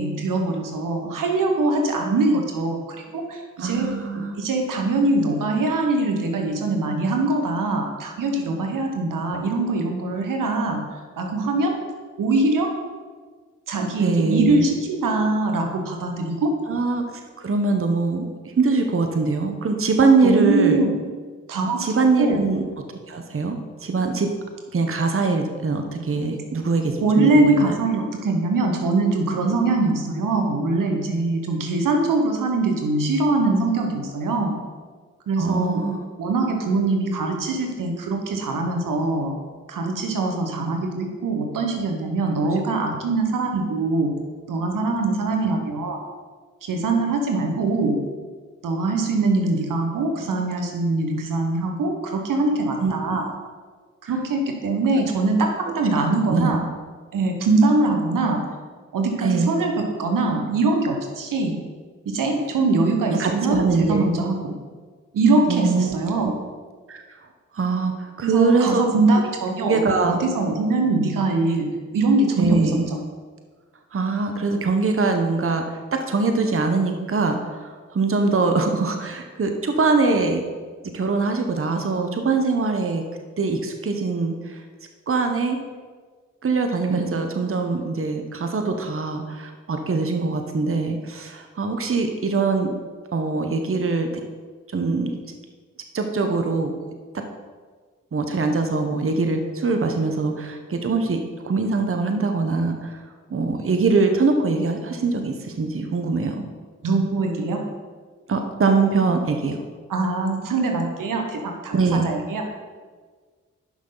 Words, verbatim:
되어 버려서 하려고 하지 않는 거죠. 그리고 이제 아. 이제 '당연히 너가 해야 할 일을 내가 예전에 많이 한 거다. 당연히 너가 해야 된다. 이런 거 이런 거를 해라.'라고 하면 오히려 자기에게 일을 네. 시킨다라고 받아들이고 아 그러면 너무 힘드실 것 같은데요. 그럼 어 집안일을 너무 당황하고 집안일은 어떻게 하세요? 집안 집 그냥 가사 일은 어떻게 누구에게 집중되는 원래는 거인가요? 가사 일을 어떻게 했냐면 저는 좀 그런 성향이었어요. 원래 이제 좀 계산적으로 사는 게 좀 싫어하는 성격이었어요. 그래서 어. 워낙에 부모님이 가르치실 때 그렇게 잘하면서 가르치셔서 잘하기도 했고 어떤 식이었냐면 "너가 그러시군요. 아끼는 사람이고 너가 사랑하는 사람이라면 계산을 하지 말고 너가 할 수 있는 일은 네가 하고 그 사람이 할 수 있는 일은 그 사람이 하고 그렇게 하는 게 네. 맞다." 그렇게 했기 때문에 저는 딱딱딱 나누거나 그러시군요. 예 분담을 하거나 어디까지 예. 선을 긋거나 이런 게 없이 이제 좀 여유가 그냥 같이 있으면 하는 제가 먼저 일. 하고 이렇게 어. 했었어요. 아 그래서 가사 그래서 분담이 전혀 경계가 어디서 어디는 네가 할 일 이런 게 전혀 네. 없었죠. 아 그래서 경계가 뭔가 딱 정해 두지 않으니까 점점 더 그 초반에 이제 결혼하시고 나서 초반 생활에 그때 익숙해진 습관에 끌려다니면서 점점 인제 가사도 다 맡게 되신 것 같은데 아 혹시 이런 어 얘기를 대 좀 직 직접적으로 딱 뭐 자리에 앉아서 뭐 얘기를 술을 마시면서 이렇게 쪼금씩 고민 상담을 한다거나 어 얘기를 터놓고 얘기하 하신 적이 있으신지 궁금해요. 누구에게요? 아 남편에게요. 아 상대방에게요? 제 당 네. 당사자에게요?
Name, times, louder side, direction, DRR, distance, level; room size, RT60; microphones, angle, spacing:
voice 1, 0.0-10.9 11.2-11.7 12.2-12.7 13.7-16.6 20.0-21.0 21.5-21.9 22.2-22.4 27.0-34.6 35.3-35.9 36.2-39.3 39.7-44.2 44.5-46.0 46.6-48.0 48.6-53.3 54.0-56.6 57.1-58.4 58.9-61.6 62.0-64.6 65.1-66.3 68.2-73.0 106.8-107.7 109.9-111.8 112.0-112.4, right 3 dB, 75° right, 3 dB, 1.3 m, -22 dB
voice 2, 3.6-4.3 14.0-14.6 16.7-17.0 17.4-20.8 21.8-22.6 23.1-24.3 24.7-27.7 29.4-29.5 35.4-36.0 42.8-42.9 52.8-53.2 55.7-55.8 56.3-56.6 59.2-59.5 63.2-64.1 65.5-66.0 66.9-67.0 67.5-68.8 69.6-70.2 72.4-72.9 73.9-80.4 80.9-83.0 83.4-84.6 85.1-85.6 86.4-92.7 93.1-94.1 94.7-95.1 95.9-96.7 97.1-97.2 98.1-101.2 101.4-103.0 103.3-106.4 108.3-109.6 111.7-112.1, right 3 dB, 45° right, 5 dB, 1.0 m, -22 dB
10.5 x 5.9 x 3.9 m, 1.5 s
supercardioid pair, 40°, 32 cm